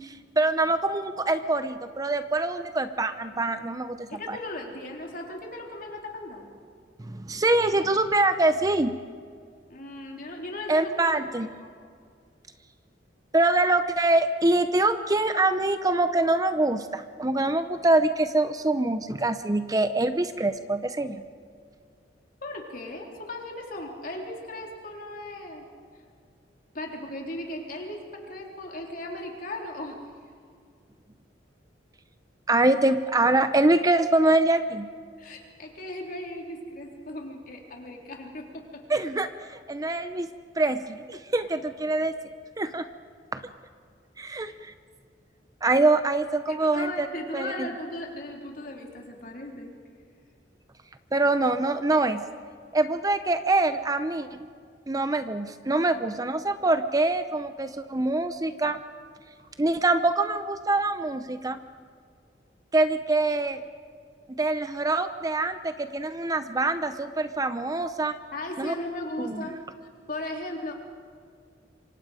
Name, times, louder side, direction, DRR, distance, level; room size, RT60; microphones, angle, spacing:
voice 1, 0.0-4.4 7.0-8.9 10.7-11.5 13.3-21.2 32.5-34.9 38.9-40.3 40.6-42.1 42.6-42.9 43.3-43.4 44.2-44.7 45.6-47.1 47.3-47.7 51.1-52.3 52.7-54.3 54.9-58.8 59.6-61.6 62.7-63.6 64.4-68.2 68.6-68.7 69.2-69.5, right 2 dB, 20° right, 10 dB, 0.7 m, -24 dB
voice 2, 4.1-6.6 9.7-11.8 22.4-25.7 26.7-30.0 35.2-38.8 46.5-49.8 68.3-69.6 70.1-70.7, left 1 dB, 50° left, 0 dB, 3.6 m, -37 dB
27.0 x 24.5 x 5.1 m, 2.2 s
head